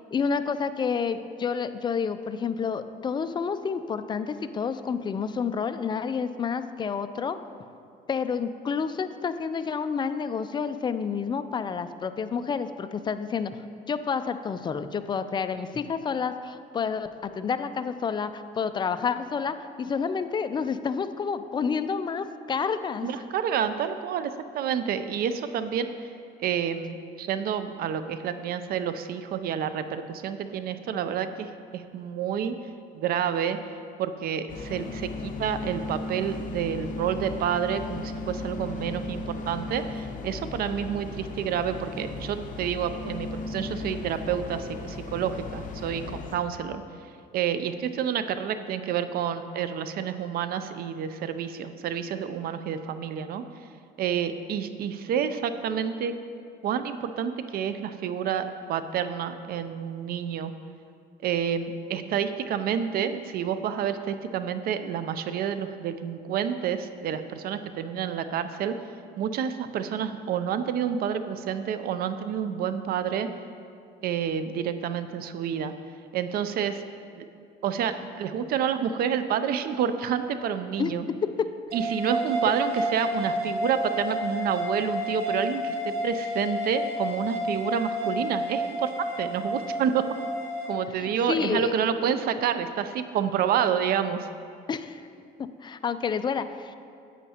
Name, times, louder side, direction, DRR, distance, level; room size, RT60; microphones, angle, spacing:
voice 1, 0.1-7.4 8.1-13.6 13.9-23.1 80.8-80.9 81.4-81.5 91.0-91.8 94.7-95.0 95.4-96.8, left 6 dB, 25° left, 10 dB, 0.4 m, -29 dB
voice 2, 23.0-26.1 26.4-32.6 32.9-33.6 34.0-46.8 47.3-53.4 54.0-56.1 56.6-60.5 61.2-68.8 69.2-73.3 74.0-75.7 76.1-76.8 77.2-77.3 77.6-81.1 81.7-90.1 90.7-94.3, right 8 dB, 65° right, 11 dB, 0.5 m, -29 dB
sound 1, 34.5-46.4, left 3 dB, 50° left, 0.8 m, -36 dB
sound 2, 81.7-90.7, equal, 85° right, 1.7 m, -31 dB
10.0 x 8.2 x 2.8 m, 2.4 s
cardioid pair, 110°, 17 cm